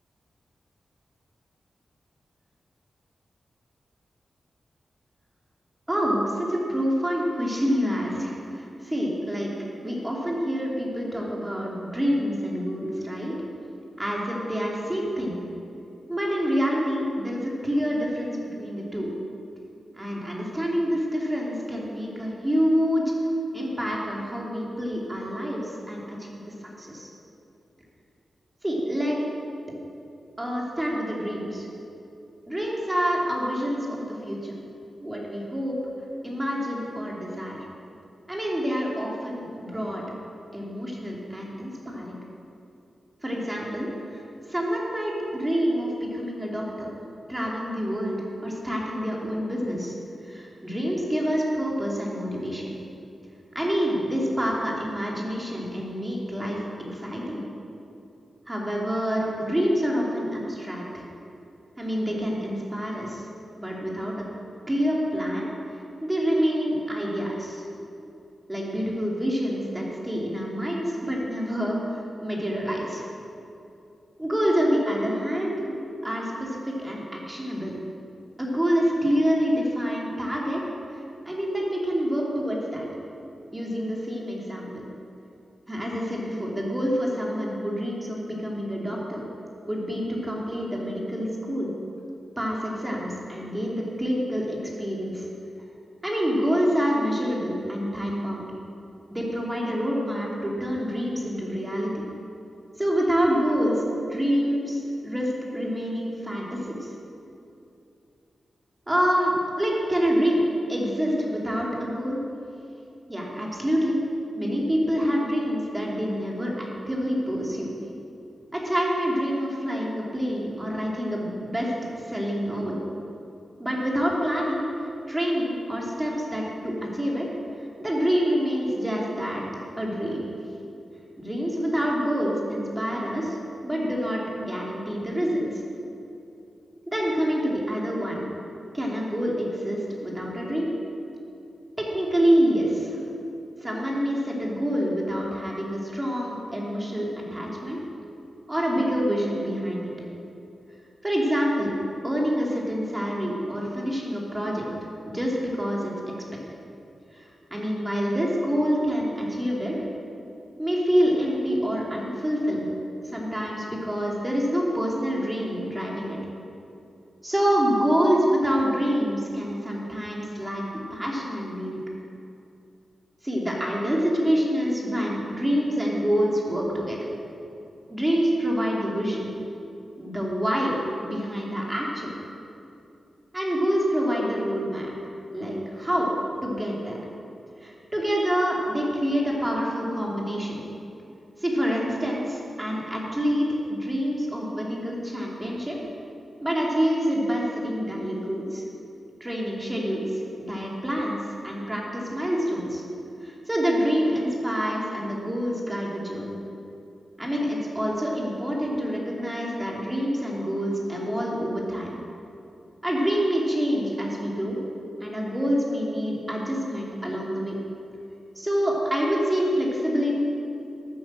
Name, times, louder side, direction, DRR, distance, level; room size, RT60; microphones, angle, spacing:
voice 1, 5.9-9.5 9.8-13.3 14.0-15.4 16.1-19.1 19.9-23.1 23.5-25.6 25.9-26.3 26.8-27.1 28.6-29.2 30.4-31.7 32.5-34.5 35.0-35.8 36.2-37.6 38.3-40.0 40.5-42.1 43.2-43.9 44.5-46.9 47.3-49.9 50.3-52.7 53.5-57.4 58.5-61.1 61.8-63.2 63.6-64.1 64.7-65.5 66.0-67.6 68.5-71.8 72.2-73.1 74.2-75.7 76.0-77.7 78.4-80.6 81.2-82.9 83.5-84.7 85.7-89.2 89.7-91.7 92.4-95.2 96.0-98.4 99.1-102.0 102.8-106.9 108.9-110.4 110.7-112.3 113.1-114.0 114.4-117.7 118.5-122.8 123.6-124.7 125.1-127.3 127.8-129.4 129.8-130.3 131.2-133.4 133.6-135.5 136.9-138.3 138.7-140.7 141.8-143.0 143.6-147.8 148.5-149.9 151.0-151.8 152.0-154.6 155.0-155.9 157.1-157.2 157.5-159.8 160.6-162.7 163.0-166.2 167.2-171.8 173.2-177.0 177.9-179.3 180.0-182.1 183.3-184.9 185.3-186.1 186.4-187.0 187.6-190.6 191.4-195.8 196.4-198.6 199.2-200.0 200.4-201.2 201.4-202.8 203.2-206.4 207.2-211.9 212.8-214.6 215.0-217.5 218.4-220.1, equal, 15° right, -3 dB, 2.8 m, -27 dB
13.5 x 8.8 x 7.6 m, 2.6 s
wide cardioid pair, 90°, 0 cm